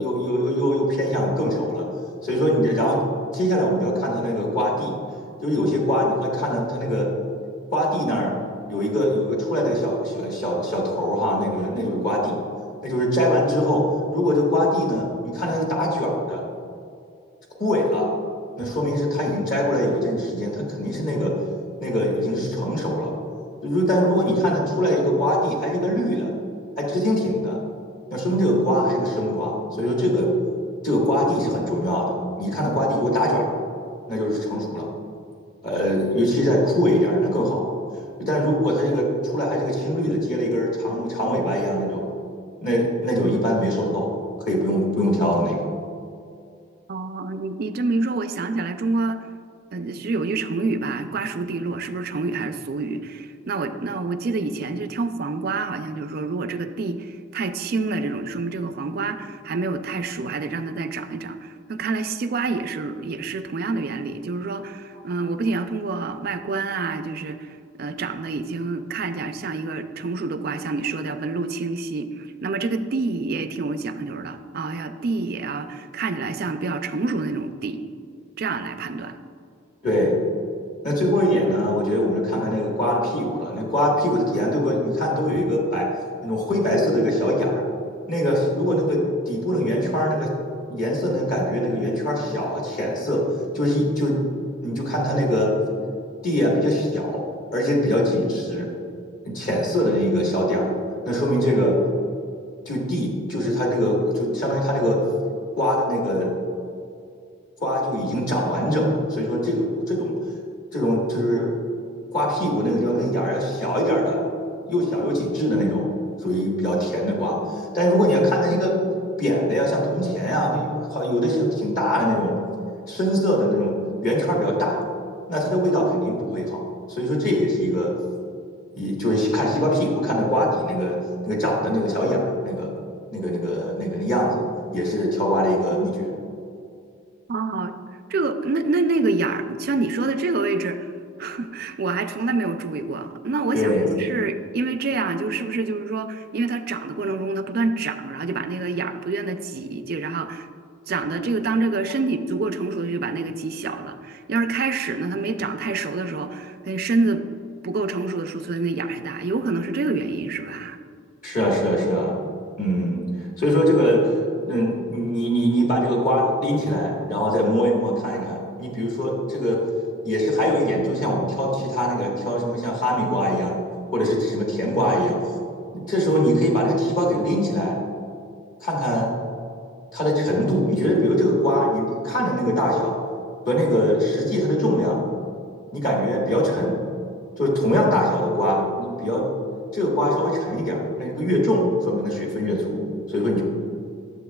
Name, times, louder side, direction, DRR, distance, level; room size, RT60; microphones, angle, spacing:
voice 1, 0.0-1.9 2.2-3.0 3.3-4.9 5.4-7.1 7.7-8.3 8.7-12.4 12.8-16.4 17.6-18.1 18.6-21.4 21.8-23.1 23.6-26.3 26.8-27.6 28.1-30.3 30.8-33.5 34.1-34.9 35.6-37.7 38.2-42.0 42.6-44.1 44.5-45.6 79.8-80.2 80.8-85.9 86.2-87.6 88.1-90.3 90.7-93.2 93.5-94.2 94.6-95.5 96.2-97.2 97.5-98.7 99.2-100.7 101.0-101.8 102.6-105.0 105.6-106.3 107.6-110.2 110.7-111.5 112.1-114.2 114.6-115.9 116.2-117.4 117.7-118.8 119.2-122.4 122.9-123.8 124.0-124.8 125.3-126.6 126.9-127.9 128.7-131.0 131.2-132.7 133.1-134.5 134.7-136.1 143.5-143.9 161.2-162.2 162.6-163.0 163.4-164.1 164.4-169.6 170.0-173.6 173.9-175.2 175.7-177.8 178.6-179.1 179.9-183.0 183.4-185.0 185.7-186.8 187.4-189.3 189.7-192.8 193.1-193.4, equal, 45° left, -3 dB, 1.6 m, -22 dB
voice 2, 46.9-49.2 49.7-77.8 78.4-79.2 137.3-137.8 138.1-140.9 141.2-150.5 150.9-157.2 157.6-160.8, right 3 dB, 50° right, 10 dB, 0.4 m, -27 dB
9.9 x 7.7 x 2.3 m, 2.3 s
head